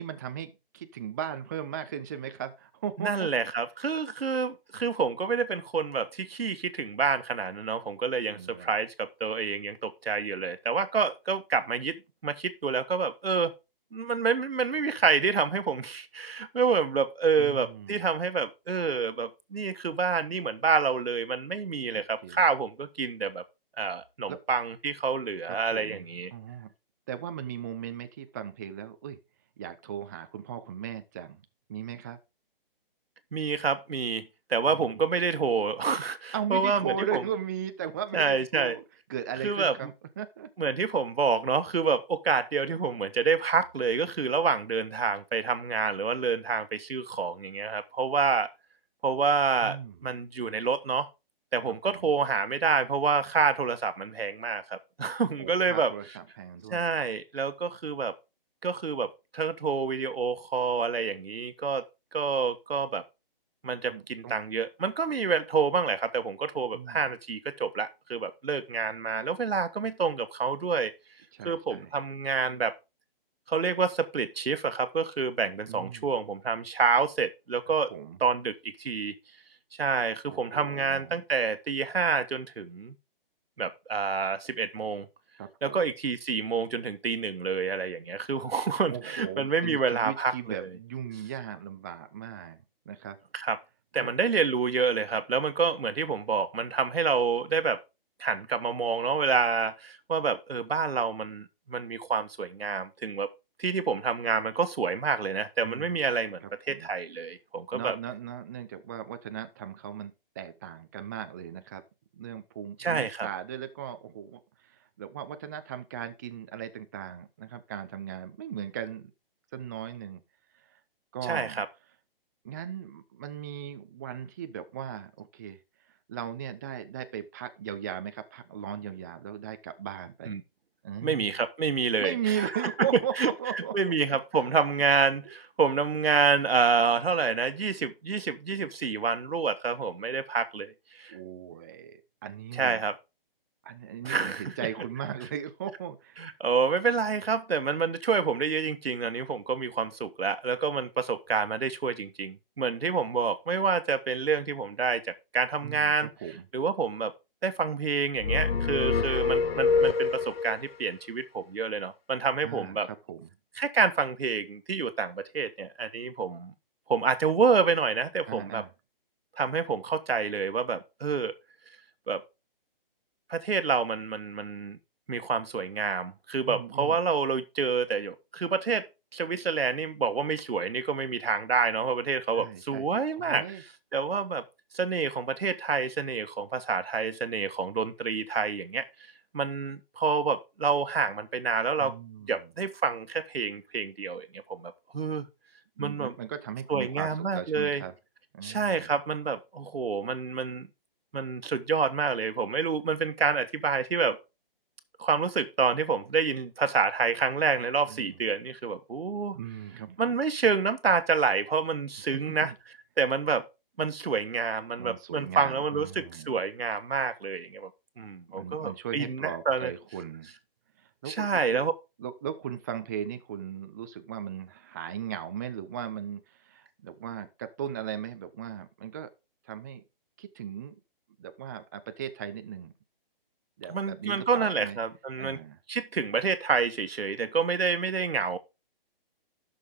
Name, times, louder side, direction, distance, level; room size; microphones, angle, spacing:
voice 1, 0.0-3.3 8.3-8.7 17.4-18.1 21.9-22.4 24.3-24.4 25.5-26.0 26.3-26.7 27.1-29.2 29.6-31.4 31.7-32.2 34.7-35.1 36.3-38.8 39.1-40.5 49.6-50.0 51.7-52.1 55.4-56.9 63.9-64.4 66.7-67.1 71.3-71.9 75.7-76.1 77.9-78.2 80.3-81.2 85.4-85.9 88.9-93.2 94.0-94.1 105.6-106.0 106.4-106.9 107.7-111.8 112.1-119.1 119.5-120.2 120.7-120.8 121.1-121.6 122.4-125.6 126.1-130.4 130.8-131.4 132.0-133.7 134.1-134.2 141.1-142.8 143.6-146.2 155.6-155.9 156.2-156.4 162.4-163.3 168.3-168.7 176.4-177.0 182.3-182.9 183.2-183.6 191.8-192.5 195.8-197.9 198.3-198.9 207.9-208.1 209.3-210.1 212.1-212.5 214.8-216.4 218.3-220.3 221.0-221.6 222.0-229.1 229.4-229.8 230.2-230.7 231.2-232.7 233.6-234.8 235.2-235.6, right 9 dB, 20° right, 0.5 m, -37 dB
voice 2, 3.0-12.0 12.2-13.5 13.9-23.4 23.8-26.3 33.3-34.2 34.5-37.2 38.1-38.8 39.4-39.7 40.6-48.5 49.0-51.1 51.5-55.9 56.7-58.1 58.6-61.8 62.1-63.0 63.6-70.9 71.4-72.7 73.5-77.9 78.2-79.1 79.8-82.9 83.6-85.1 85.6-90.6 93.3-93.6 93.9-97.8 98.2-103.3 103.6-108.0 112.8-113.3 121.2-121.7 130.3-130.4 131.0-132.9 133.2-141.2 142.5-142.9 144.0-144.4 146.2-156.1 156.5-157.1 157.4-162.9 163.6-166.5 166.9-168.6 169.4-171.3 172.1-172.2 173.3-174.8 175.1-178.9 179.1-183.4 183.9-184.4 184.7-188.8 189.3-191.9 192.3-195.3 195.8-196.1 196.7-197.8 198.4-200.7 201.1-204.2 205.0-209.4 210.0-212.5 213.0-213.4 213.8-217.7 218.0-219.7 221.0-221.7 233.7-235.4 235.7-238.4, right 5 dB, 85° right, 1.4 m, -28 dB
sound 1, 158.2-160.6, left 5 dB, 85° left, 0.8 m, -25 dB
11.5 x 6.6 x 3.6 m
hypercardioid pair, 155°, 29 cm